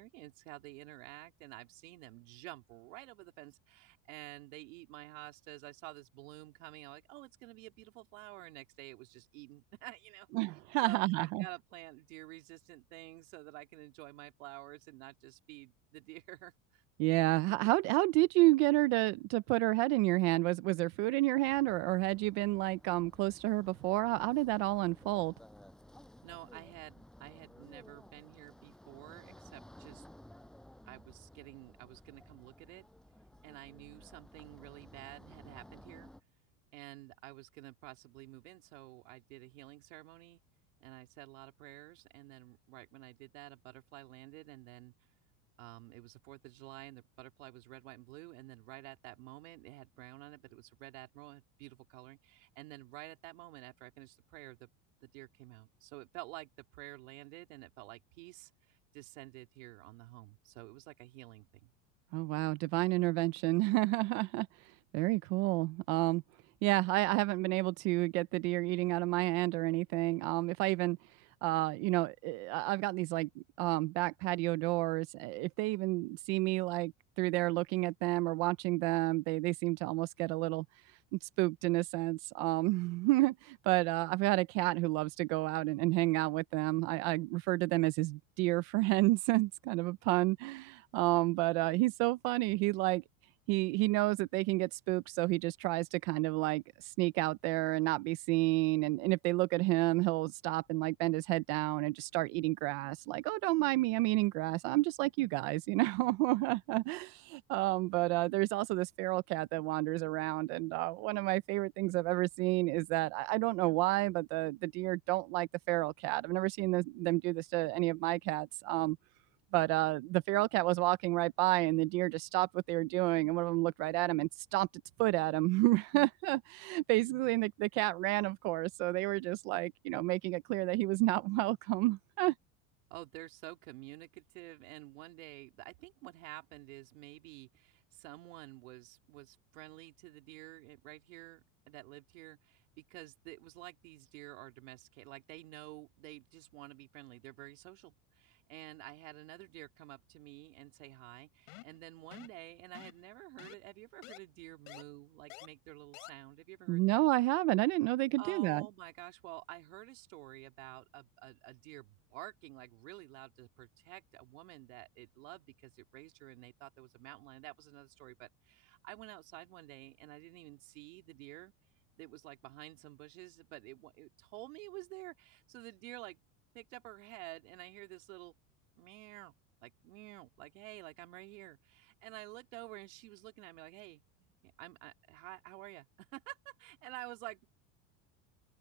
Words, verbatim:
It's how they interact, and I've seen them jump right over the fence, and they eat my hostas. I saw this bloom coming, I'm like, "Oh, it's gonna be a beautiful flower," next day it was just eaten, you know? So, I've gotta plant deer-resistant things so that I can enjoy my flowers and not just feed the deer. Yeah, h how how did you get her to to put her head in your hand? Was was there food in your hand, or or had you been, like, um, close to her before? How how did that all unfold? No, I had I had never been here before except just I was getting I was gonna come look at it, and I knew something really bad had happened here, and I was gonna possibly move in, so I did a healing ceremony, and I said a lotta prayers, and then right when I did that, a butterfly landed, and then, um, it was the fourth of July, and the butterfly was red, white, and blue, and then right at that moment it had brown on it, but it was a red admiral, it had beautiful coloring, and then right at that moment after I finished the prayer, the the deer came out. So it felt like the prayer landed, and it felt like peace descended here on the home, so it was like a healing thing. Oh, wow, divine intervention. Very cool. Um, yeah, I I haven't been able to get the deer eating out of my hand or anything, um, if I even, uh, you know, eh, I I've got these, like, um, back patio doors, I if they even see me, like, through there looking at them or watching them, they they seem to almost get a little spooked in a sense, um, but, uh, I've got a cat who loves to go out and and hang out with them. I I refer to them as his deer friends, it's kind of a pun, um, but, uh, he's so funny, he, like he he knows that they can get spooked, so he just tries to kind of, like, sneak out there and not be seen, and and if they look at him, he'll stop and, like, bend his head down and just start eating grass, like, "Oh, don't mind me, I'm eating grass, I'm just like you guys," you know? Um, but, uh, there's also this feral cat that wanders around, and, uh, one of my favorite things I've ever seen is that I I don't know why, but the the deer don't like the feral cat. I've never seen this them do this to any of my cats, um, but, uh, the feral cat was walking right by, and the deer just stopped what they were doing, and one of 'em looked right at him and stomped its foot at him. Basically, and the the cat ran, of course, so they were just, like, you know, making it clear that he was not welcome. Oh, they're so communicative, and one day I think what happened is maybe someone was was friendly to the deer i right here that lived here because it was like these deer are domesticated, like, they know they just wanna be friendly, they're very social, and I had another deer come up to me and say hi, and then one day and I had never heard it have you ever heard a deer moo, like, make their little sound? Have you ever heard that? No, I haven't, I didn't know they could do that. Oh my gosh, well, I heard a story about a a a deer barking, like, really loud to protect a woman that it loved because it raised her and they thought there was a mountain lion, that was another story, but I went outside one day and I didn't even see the deer, it was, like, behind some bushes, but it wa it told me it was there, so the deer, like, picked up her head, and I hear this little "meow," like, "meow," like, "Hey," like, "I'm right here," and I looked over and she was looking at me like, "Hey, I'm I hi, how are ya?" And I was like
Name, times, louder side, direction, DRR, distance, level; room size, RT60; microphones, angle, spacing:
voice 1, 0.0-16.8 26.2-30.1 30.9-32.8 33.4-36.1 36.7-40.4 40.8-44.9 45.6-54.7 55.0-61.7 132.9-157.0 157.8-157.9 158.2-171.5 172.0-176.2 176.5-178.3 178.8-179.3 179.6-187.5, right 22 dB, 70° right, 3.6 m, -50 dB
voice 2, 10.3-11.4 17.0-25.3 62.1-64.5 64.9-66.2 66.6-71.0 71.4-80.6 81.1-93.0 93.5-119.0 119.5-124.7 125.0-132.3 156.7-158.7, right 21 dB, 40° right, 0.5 m, -30 dB
sound 1, 21.4-36.2, left 1 dB, ahead, 6.8 m, -57 dB
sound 2, 151.5-151.8 152.1-152.4 152.7-153.1 153.4-153.6 154.0-154.2 154.7-154.8 155.3-155.5 155.9-156.1, left 23 dB, 70° left, 4.2 m, -50 dB
open air
cardioid pair, 175°, 40 cm